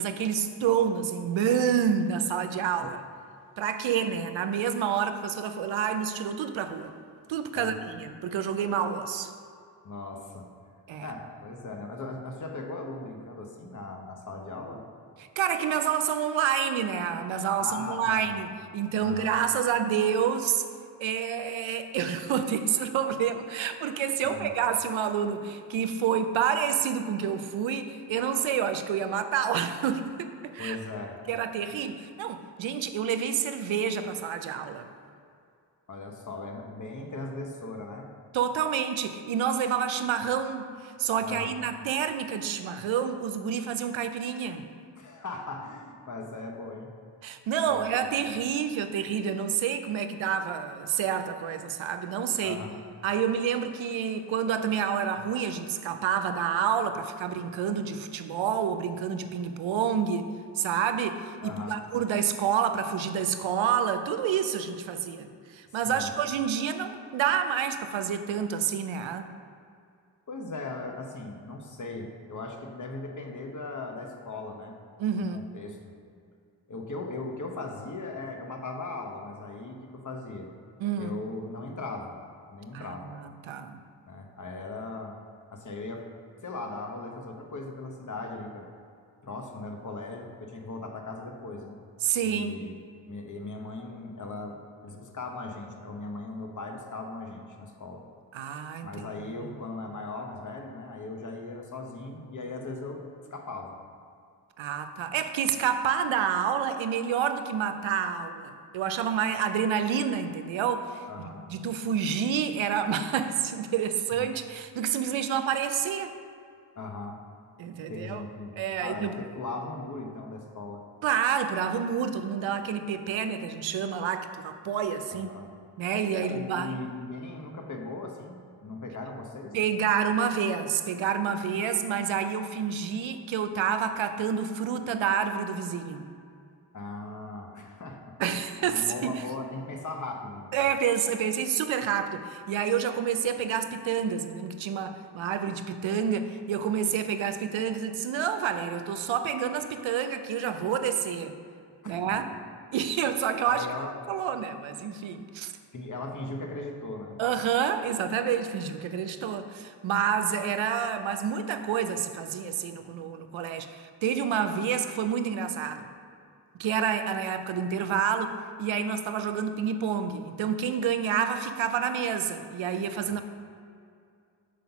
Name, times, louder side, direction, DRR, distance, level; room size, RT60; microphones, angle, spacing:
voice 1, 0.0-3.0 3.6-6.9 7.3-9.3 10.9-11.1 15.4-20.6 21.0-30.8 31.3-34.9 38.3-44.7 47.2-52.6 53.0-69.3 75.0-75.5 80.8-81.1 82.7-83.8 92.0-92.6 98.3-99.6 104.6-116.1 117.6-118.2 118.6-119.2 121.0-125.3 125.8-126.8 129.5-136.1 138.2-139.2 140.5-151.4 151.9-152.2 152.7-155.5 157.2-165.9 166.6-173.2, right 8 dB, 70° right, 9 dB, 0.6 m, -28 dB
voice 2, 2.5-2.9 7.5-7.8 9.8-10.5 11.0-14.8 17.6-18.4 19.0-19.3 24.2-24.5 30.6-31.2 35.9-38.1 41.2-41.6 45.0-46.9 47.7-47.9 52.4-52.8 61.4-61.8 65.8-66.1 70.3-74.7 75.3-75.8 76.7-80.5 81.0-82.2 82.5-83.1 84.1-85.2 85.5-86.1 86.4-88.7 89.2-91.8 92.2-92.7 93.1-98.0 98.8-103.0 103.3-103.8 111.1-111.5 114.1-114.2 116.7-117.2 117.9-120.8 125.1-125.5 126.2-129.6 136.7-140.5 151.8-152.2 153.5-153.9 155.7-157.2 173.0-173.2, left 3 dB, 40° left, 3 dB, 1.0 m, -38 dB
5.0 x 3.9 x 5.8 m, 2.3 s
supercardioid pair, 40°, 49 cm